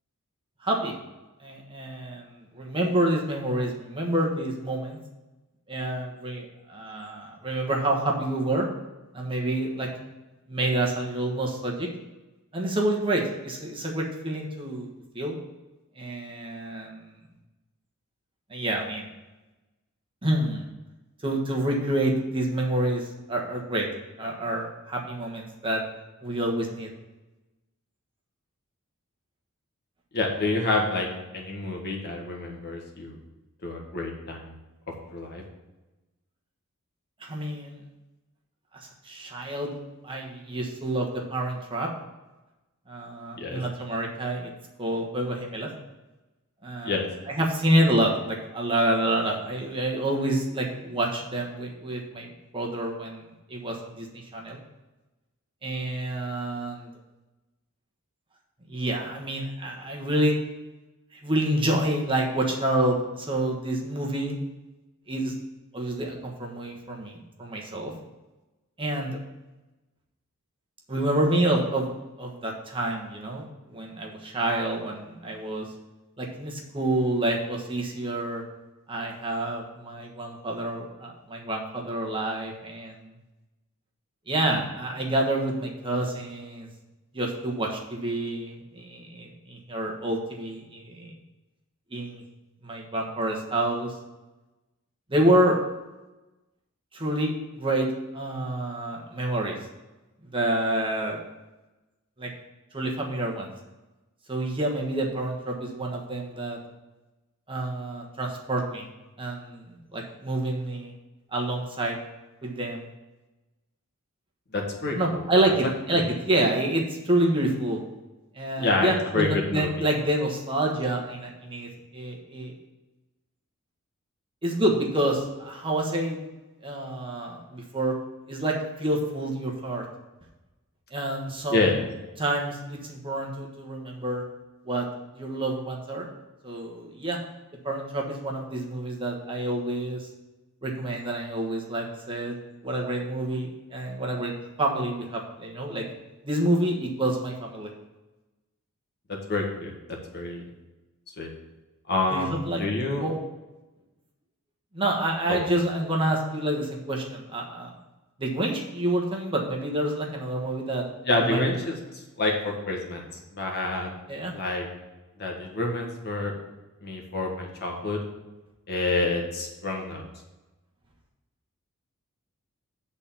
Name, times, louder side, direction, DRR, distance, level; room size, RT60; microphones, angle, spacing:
voice 1, 0.6-0.9 1.4-5.0 5.7-8.7 9.1-9.9 10.5-11.9 12.5-14.9 15.1-15.4 16.0-17.1 18.5-19.1 20.2-20.7 21.2-23.9 24.2-25.8 26.2-26.9 37.2-37.8 39.0-39.7 40.0-41.9 42.9-44.5 44.8-45.7 46.6-46.9 47.3-54.1 54.3-54.6 55.6-56.9 58.7-60.4 61.2-64.4 65.1-65.3 65.7-67.9 68.8-69.2 70.9-75.7 76.2-78.4 78.9-83.0 84.3-86.7 87.1-91.1 91.9-92.2 92.6-93.9 95.1-95.6 96.9-99.6 100.3-101.2 102.2-102.3 102.7-103.5 104.3-106.6 107.5-108.9 109.2-110.9 111.3-112.0 112.4-112.9 114.9-117.8 118.3-122.5 124.4-126.2 126.6-128.0 128.3-129.8 130.9-131.6 132.2-134.2 134.6-134.9 135.1-136.1 136.4-137.2 137.6-140.1 140.6-142.3 142.6-144.3 144.6-145.8 146.2-147.7 152.1-152.6 153.0-153.2 154.7-157.7 158.2-160.9 161.2-161.6 164.1-164.3, right 1 dB, 25° right, 0 dB, 1.3 m, -28 dB
voice 2, 30.1-31.1 31.3-33.2 33.6-34.5 35.1-35.4 43.4-43.6 46.8-47.1 114.5-115.2 115.9-116.0 118.6-119.7 131.5-131.8 149.3-149.7 150.1-150.4 151.2-151.3 151.9-152.3 152.6-153.1 155.3-155.4 161.0-161.8 162.2-163.0 163.3-163.9 164.3-164.7 165.2-166.3 166.8-168.0 168.7-170.0, left 2 dB, 50° left, 0 dB, 1.7 m, -27 dB
8.3 x 4.2 x 7.0 m, 1.1 s
head